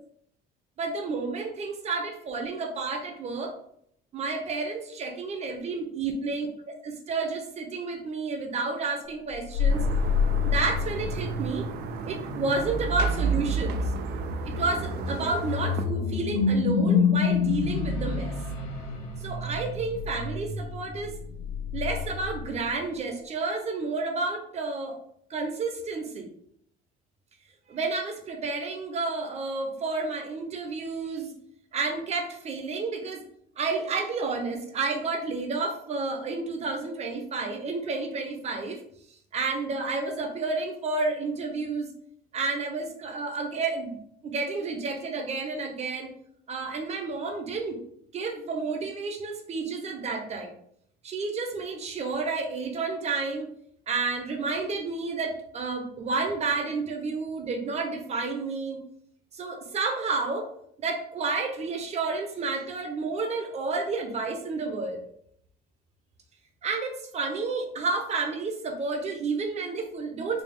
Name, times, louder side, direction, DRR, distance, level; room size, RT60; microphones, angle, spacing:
voice 1, 0.8-3.5 4.1-6.5 6.8-9.8 10.4-11.7 12.0-13.8 14.5-18.3 19.2-21.1 21.7-25.0 25.3-26.3 27.7-31.3 31.7-33.2 33.6-38.8 39.3-41.9 42.3-44.0 44.2-46.1 46.5-47.8 48.1-50.5 51.0-53.5 53.9-58.8 59.4-60.5 60.8-65.0 66.6-70.4, right 3 dB, 35° right, 3 dB, 0.8 m, -30 dB
sound 1, 9.3-22.8, left 4 dB, 80° left, 0.9 m, -28 dB
outside ambience, 9.7-15.8, right 7 dB, 55° right, 0.4 m, -37 dB
4.0 x 2.4 x 3.7 m, 0.68 s
cardioid pair, 130°, 19 cm